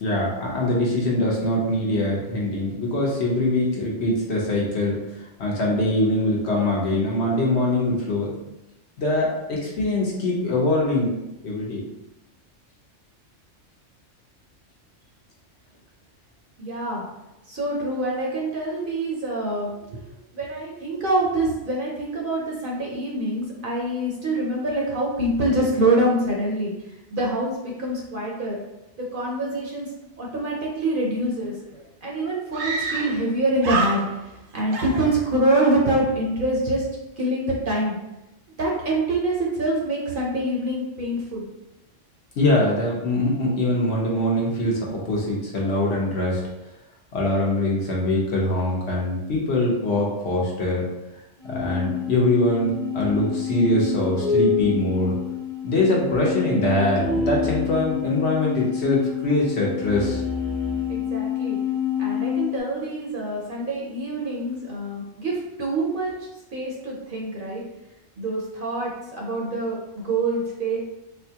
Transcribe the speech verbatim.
Yeah, a- and the decision does not need a ending because every week repeats the cycle, and Sunday evening will come again, and Monday morning will flow. The experience keep evolving every day. So true. And I can tell these uh, when I think of this, when I think about the Sunday evenings, I still remember like how people just slow down suddenly. The house becomes quieter. The conversations automatically reduces, and even phones feel heavier in the hand. And people scroll without interest, just killing the time. That emptiness itself makes Sunday evening painful. Yeah, the, mm, mm, even Monday morning feels opposite, a loud and rushed. Alarm rings and vehicle honk, and people walk faster, and everyone uh, looks serious or sleepy mode. There's a pressure in the air. That envi- environment itself creates a stress. Exactly. And I can tell these uh, Sunday evenings uh, give too much space to think, right? Those thoughts about the goals fade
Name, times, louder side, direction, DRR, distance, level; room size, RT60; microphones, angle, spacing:
voice 1, 0.0-8.3 9.0-11.2 11.4-11.8 42.3-46.4 47.1-50.9 51.5-55.1 55.6-60.2, left 1 dB, 60° left, -3 dB, 1.1 m, -23 dB
voice 2, 16.6-17.0 17.4-20.0 20.3-26.7 27.1-28.6 29.0-29.9 30.2-31.5 32.0-34.2 34.5-36.9 37.2-38.0 38.6-41.5 60.9-61.6 62.0-67.6 68.2-70.8, right 1 dB, 50° right, -3 dB, 0.8 m, -25 dB
Screaming, 31.4-31.5 31.7-31.8 32.5-33.3 33.6-34.4 34.7-35.6, right 3 dB, 85° right, 1.0 m, -28 dB
sound 1, 51.4-62.6, left 8 dB, 30° left, 1.1 m, -27 dB
4.3 x 2.3 x 2.8 m, 0.94 s
omnidirectional pair, 1.3 m